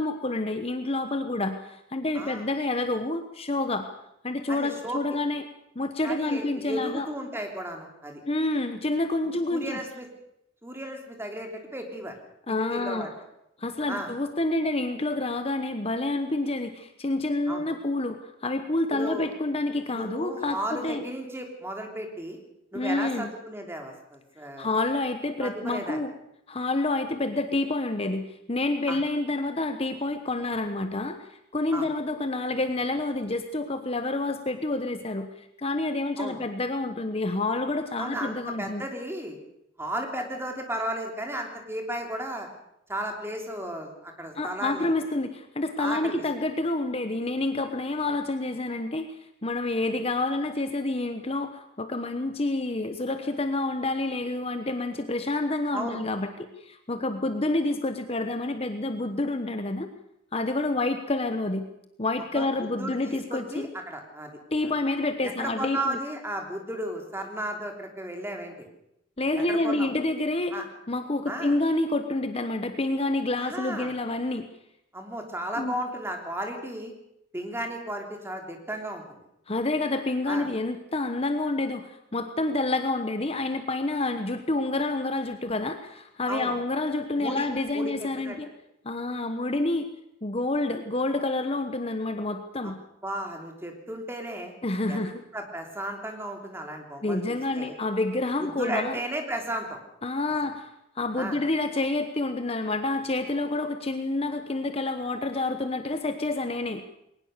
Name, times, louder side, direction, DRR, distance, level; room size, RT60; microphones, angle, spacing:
voice 1, 0.0-3.9 4.2-5.5 5.7-7.1 8.3-9.8 12.5-13.1 13.6-21.0 22.7-23.3 24.6-26.1 26.5-38.9 44.4-59.9 60.3-61.7 62.0-63.7 64.5-66.0 69.2-70.6 70.9-74.5 75.6-75.7 79.5-88.5 88.8-89.9 90.2-92.8 94.6-95.2 97.0-99.0 100.0-100.7 100.9-106.8, left 2 dB, 30° left, 8 dB, 1.1 m, -28 dB
voice 2, 2.1-2.5 4.5-5.0 6.0-8.2 9.5-10.1 10.6-12.1 12.5-13.1 13.9-14.1 17.5-17.6 18.9-19.3 19.9-22.4 22.7-24.7 25.4-26.0 28.9-29.0 31.7-31.9 36.2-36.4 38.0-39.4 39.8-42.5 42.9-44.9 45.8-46.2 55.7-56.0 62.3-62.5 62.8-64.3 64.6-64.7 65.2-68.7 69.5-69.9 70.5-70.6 71.3-71.6 73.4-73.9 74.9-76.9 77.3-79.0 80.3-80.5 86.3-86.5 87.2-87.5 87.7-88.4 93.0-94.5 94.9-97.7 98.4-99.8 101.2-101.4, right 1 dB, 10° right, 3 dB, 3.3 m, -34 dB
21.0 x 19.0 x 6.7 m, 0.80 s
head